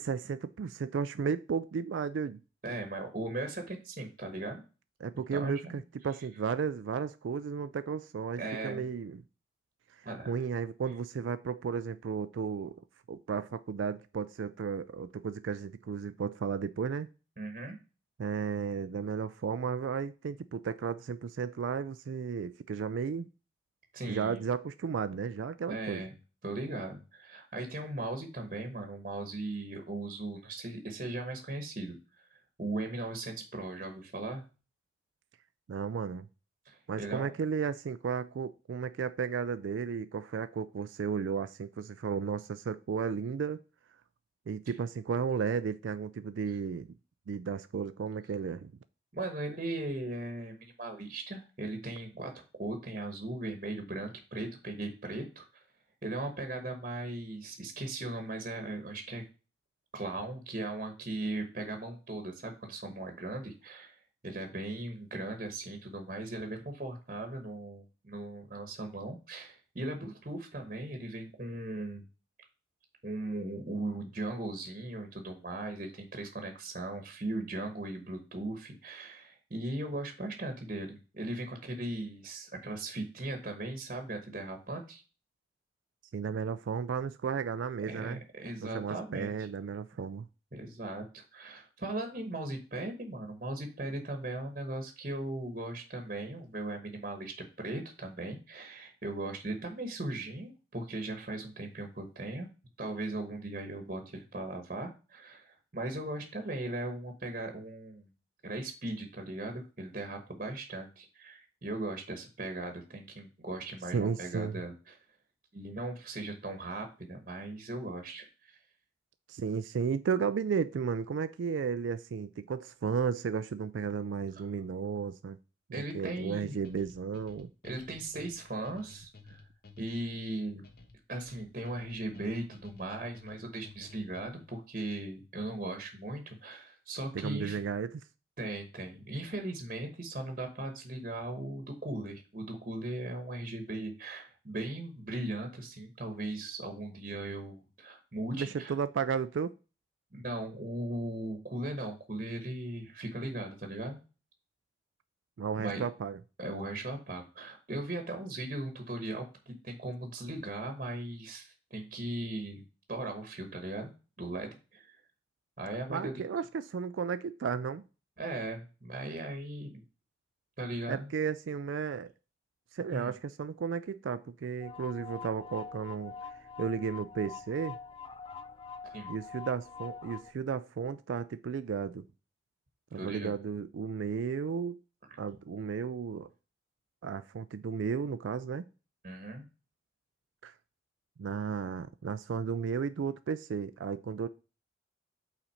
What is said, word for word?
sessenta por cento eu acho meio pouco demais, doido. É, mas o meu é setenta e cinco, tá ligado? É porque o Então, meu acho. fica, tipo assim, várias, várias coisas numa tecla só, aí fica É. meio ah, ruim. Aí quando você vai para, por exemplo, outro, para a faculdade, que pode ser outra, outra coisa que a gente inclusive pode falar depois, né? Uhum. É, da melhor forma, aí tem tipo o teclado cem por cento lá e você fica já meio, já Sim. desacostumado, né? Já aquela coisa. É, tô ligado. Aí tem o mouse também, mano. O mouse eu uso, não sei, esse é já mais conhecido. O M novecentos Pro, já ouviu falar? Não, mano. Mas Ele é como é um, que ele é assim? Qual é a cor- como é que é a pegada dele? E qual foi a cor que você olhou assim que você falou, nossa, essa cor é linda? E tipo assim, qual é o L E D? Ele tem algum tipo de, de das cores? Como é que ele é? mano, ele é minimalista. Ele tem quatro cores, tem azul, vermelho, branco e preto. Peguei preto. Ele é uma pegada mais, esqueci o nome, mas é, eu acho que é Clown, que é uma que pega a mão toda, sabe? Quando sua mão é grande. Ele é bem grande assim e tudo mais, e ele é bem confortável no, no, na nossa mão. E ele é Bluetooth também, ele vem com um, o junglezinho e tudo mais, ele tem três conexão, fio, jungle e Bluetooth. E eu gosto bastante dele. Ele vem com aqueles, aquelas fitinhas também, sabe, antiderrapante. Sim, da melhor forma para não escorregar na mesa, né? É, Não chamar as pés, exatamente. da melhor forma. Exato. Falando em mousepad, mano, mousepad também é um negócio que eu gosto também. O meu é minimalista preto também. Eu gosto dele também sujinho, porque já faz um tempinho que eu tenho. Talvez algum dia eu bote ele para lavar. Mas eu gosto também. Ele é uma pegada, um, ele é speed, tá ligado? Ele derrapa bastante. E eu gosto dessa pegada. Tem quem goste mais de uma Sim, sim. pegada que não seja tão rápida, mas eu gosto. Sim, sim. E teu gabinete, mano, como é que é ele assim? Tem quantos fãs? Você gosta de uma pegada mais luminosa? Do Ele que um tem RGBzão? Ele tem seis fãs e assim, tem o R G B e tudo mais, mas eu deixo desligado porque eu não gosto muito. Só Tem como que inf- desligar eles? tem, tem. Infelizmente só não dá para desligar o do cooler. O do cooler é um R G B bem brilhante assim, talvez algum dia eu mude. Deixa tudo apagado tu? Não, o cooler não, o cooler ele fica ligado, tá ligado? Mas o resto tu Mas apaga. é, o resto eu apago. Eu vi até uns vídeos, um tutorial que tem como desligar, mas tem que torar o fio, tá ligado? Do L E D. Aí a mãe Mas que- eu dele. acho que é só não conectar, não? É, aí aí, tá É ligado? porque assim, o meu é. Sei lá, eu acho Hum, que é só não conectar, porque inclusive eu tava colocando. Eu liguei meu P C e sim, os fios das fon... e os fios da fonte tava tipo ligado. tô Tava ligado. ligado o meu, a, o meu, a fonte do meu, no caso, né? Uhum, Na, nas fontes do meu e do outro P C. Aí quando eu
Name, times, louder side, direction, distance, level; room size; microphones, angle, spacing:
voice 1, 0.0-2.4 5.0-9.2 10.0-12.8 13.1-17.1 18.2-23.3 24.1-26.0 35.7-36.3 36.9-43.6 44.5-46.9 47.3-48.7 86.1-88.2 88.6-90.3 113.9-114.6 119.3-125.4 125.7-127.5 137.1-137.9 148.3-149.5 155.4-156.2 165.9-167.8 170.9-172.1 172.7-176.1 176.6-177.8 179.1-182.0 182.9-184.8 185.2-186.3 187.0-188.7 190.4-190.5 191.2-194.3, right 6 dB, 80° right, 0.3 m, -34 dB
voice 2, 2.6-4.6 5.1-5.8 8.4-8.8 10.0-10.3 17.4-17.8 23.9-24.4 25.7-26.1 26.4-32.0 32.3-34.4 36.6-37.3 49.1-55.6 56.0-59.2 59.9-72.0 73.0-85.0 87.9-89.3 90.5-102.5 102.8-108.1 108.4-115.0 115.5-118.6 124.4-124.5 125.7-126.6 127.6-129.4 129.8-130.7 131.1-137.6 138.4-148.7 150.1-154.0 155.6-155.8 156.4-162.6 162.9-165.0 165.6-166.2 168.2-169.8 170.6-171.1 172.9-173.1 178.8-179.1 182.9-183.3 189.0-189.4, right 2 dB, 45° right, 1.1 m, -38 dB
sound 1, 126.6-134.6, left 3 dB, 55° left, 1.1 m, -54 dB
sound 2, 174.6-180.3, left 6 dB, 30° left, 0.3 m, -45 dB
5.8 x 4.0 x 5.5 m
head